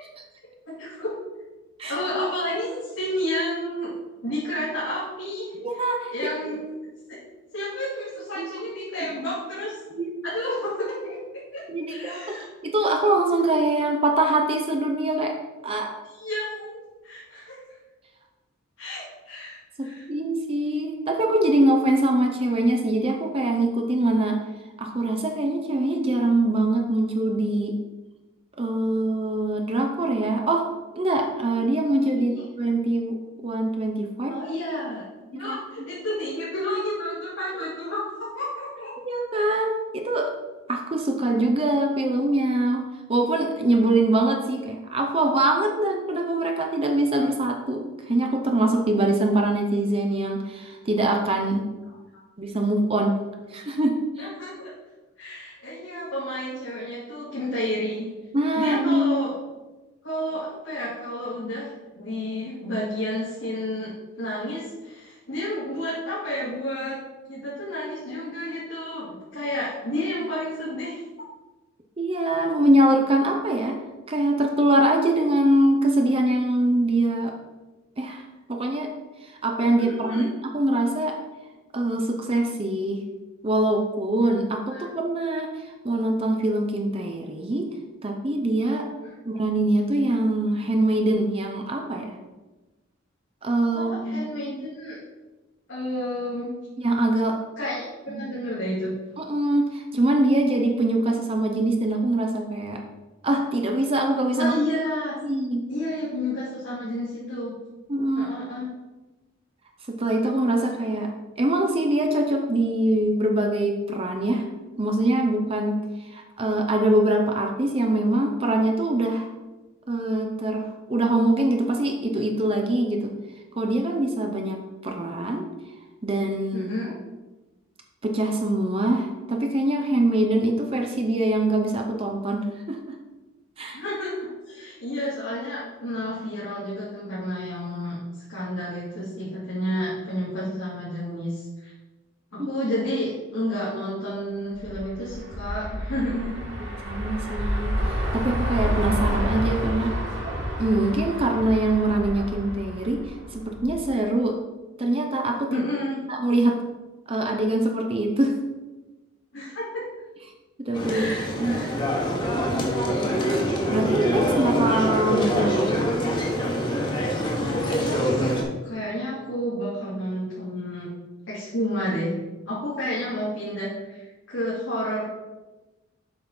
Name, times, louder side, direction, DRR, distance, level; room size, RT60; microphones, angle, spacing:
voice 1, 0.7-1.1 1.9-3.9 4.2-5.8 6.1-6.6 7.1-7.2 7.5-9.8 10.2-11.2 11.5-11.6 11.9-12.5 16.1-17.6 18.8-20.0 32.4-32.5 34.3-35.0 35.3-38.0 38.3-38.9 54.2-54.7 55.2-58.1 58.5-59.3 60.0-63.9 64.2-67.0 67.3-71.0 79.8-80.3 84.7-84.8 89.0-89.1 93.7-95.0 95.7-96.5 97.6-98.9 104.3-105.1 105.7-107.5 108.1-108.7 126.5-126.9 133.7-138.0 138.3-141.7 142.3-146.4 155.5-156.0 159.3-159.8 160.9-161.8 162.5-163.2 167.4-168.3 168.6-170.9 171.3-172.2 172.5-175.0, left 1 dB, 80° left, -10 dB, 2.6 m, -30 dB
voice 2, 5.5-6.4 8.4-8.5 9.0-9.1 9.9-10.1 11.7-12.4 12.6-15.4 15.6-15.9 19.8-24.4 24.8-27.7 28.6-30.7 30.9-34.3 35.4-35.6 39.0-40.3 40.7-42.8 43.1-51.6 52.4-53.1 53.5-54.3 58.3-59.2 72.0-73.8 74.1-77.3 78.0-78.2 78.5-78.9 79.2-81.2 81.7-83.0 83.4-87.7 88.0-88.9 89.3-92.2 93.4-94.3 96.8-97.4 98.1-98.2 99.2-102.8 103.2-104.5 105.2-105.7 107.9-108.4 109.9-111.1 111.4-114.5 114.8-119.3 119.9-123.1 123.6-125.5 126.0-126.7 128.0-133.0 133.6-133.8 142.4-142.5 146.6-149.9 150.6-153.0 153.3-154.4 154.8-155.6 156.1-156.6 157.1-158.4 160.6-161.6 163.7-165.8, right 1 dB, 30° right, 3 dB, 0.7 m, -23 dB
sound 1, 144.5-153.8, equal, 60° right, 2.6 m, -29 dB
sound 2, 160.7-168.4, equal, 25° left, 1.3 m, -25 dB
7.7 x 5.6 x 4.4 m, 1.1 s
head